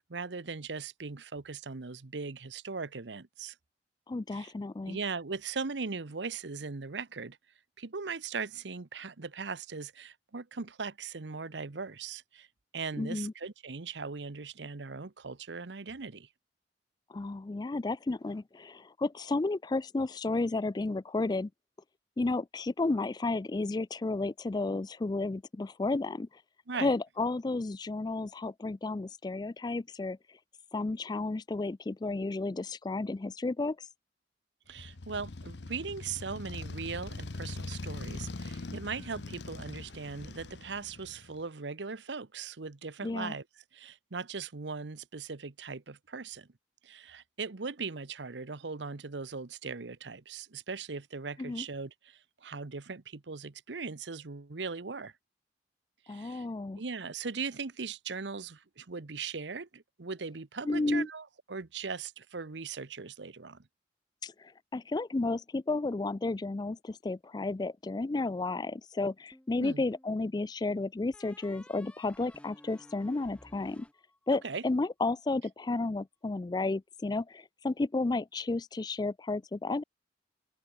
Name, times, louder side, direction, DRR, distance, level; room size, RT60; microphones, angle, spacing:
voice 1, 0.0-3.5 4.3-4.5 4.8-7.4 7.8-12.5 12.7-16.3 26.7-26.9 34.7-43.4 43.7-46.5 46.8-55.1 56.1-56.5 56.8-63.6 69.6-69.8 74.4-74.6, right 4 dB, 85° right, 1.0 m, -39 dB
voice 2, 4.1-5.0 13.0-13.3 17.1-21.5 22.2-26.3 26.8-30.2 30.7-33.8 43.0-43.3 51.4-51.6 56.1-56.8 60.7-61.1 64.2-73.9 74.3-79.8, left 3 dB, 25° left, 0.3 m, -32 dB
Motorcycle, 34.7-41.4, left 2 dB, 75° left, 1.0 m, -42 dB
sound 1, 69.3-70.2 71.1-74.6, left 1 dB, 5° left, 0.9 m, -56 dB
open air
head